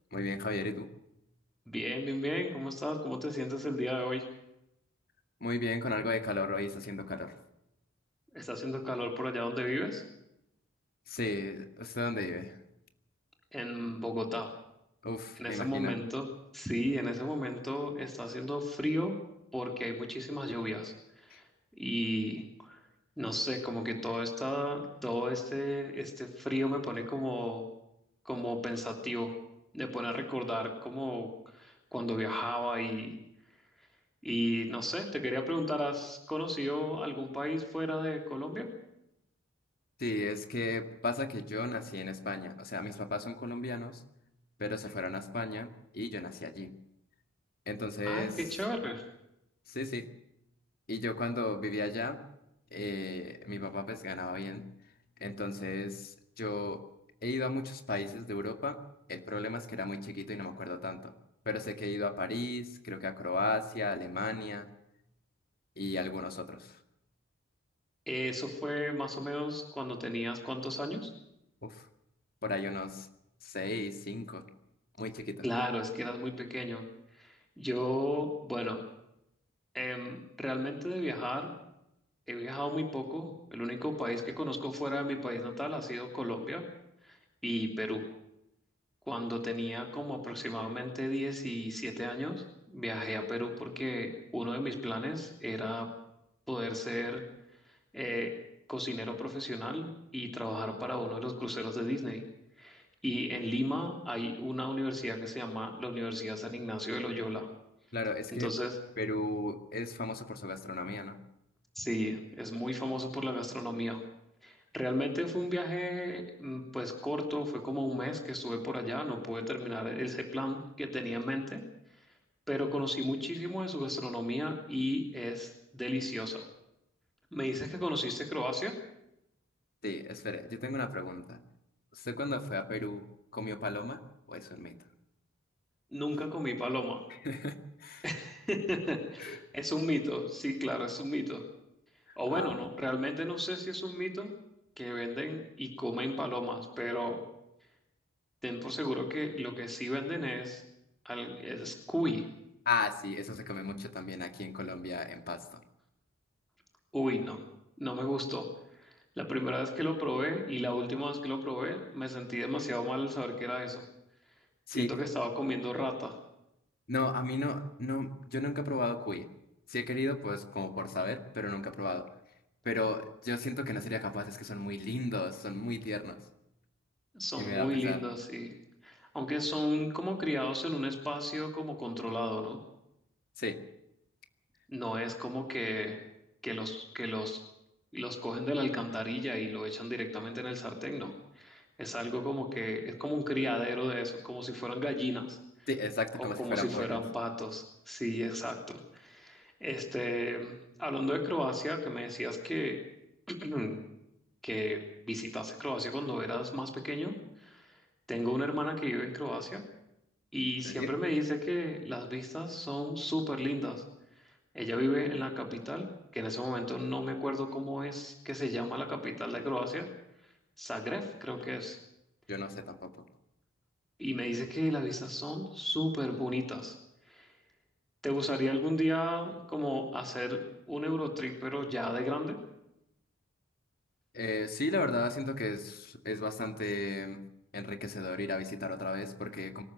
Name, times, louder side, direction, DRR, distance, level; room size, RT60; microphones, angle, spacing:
voice 1, 0.1-0.9 5.4-7.3 11.1-12.6 15.0-16.0 21.3-21.4 40.0-44.0 44.6-46.7 47.7-48.4 49.7-50.1 50.9-52.2 52.7-54.6 55.2-56.8 57.2-58.8 59.1-61.1 61.5-64.7 65.8-66.8 71.6-71.9 72.4-73.1 73.4-74.4 75.0-75.4 107.9-108.5 109.0-111.2 129.8-131.4 131.9-133.1 133.3-134.0 134.3-134.8 137.2-137.5 137.8-138.1 139.2-139.4 142.1-142.7 152.7-155.6 164.7-164.9 166.9-169.3 169.7-172.0 172.6-176.2 177.4-178.0 183.4-183.6 195.7-197.0 210.6-210.9 222.3-223.1 234.1-237.2 237.5-239.6, left 2 dB, 45° left, 7 dB, 2.1 m, -35 dB
voice 2, 1.7-4.3 8.3-10.0 13.5-14.5 15.4-16.3 16.5-19.2 19.5-20.9 21.2-21.5 21.8-22.8 23.2-27.7 28.2-29.3 29.7-31.3 31.5-33.2 34.2-38.7 48.0-48.3 48.6-49.0 68.1-71.1 75.4-76.8 77.2-78.8 79.7-81.5 82.3-86.7 87.0-87.2 87.4-88.0 89.1-95.9 96.5-97.2 97.9-98.3 98.7-102.2 102.6-107.5 108.4-108.8 111.7-114.0 114.4-121.6 122.5-126.5 127.3-128.7 135.9-137.0 138.0-141.4 142.2-144.3 144.8-147.2 148.4-150.6 151.0-152.2 156.9-157.4 157.8-158.5 158.8-163.8 164.7-166.2 177.1-178.5 178.8-182.6 184.7-186.0 186.4-187.4 187.9-195.4 196.2-202.8 203.3-203.8 204.4-207.1 207.4-207.8 208.1-209.6 210.3-213.8 214.5-219.9 220.6-221.8 224.0-226.7 227.1-227.3 228.0-232.4, left 1 dB, ahead, 2 dB, 3.2 m, -34 dB
24.0 x 14.0 x 8.0 m, 0.80 s
head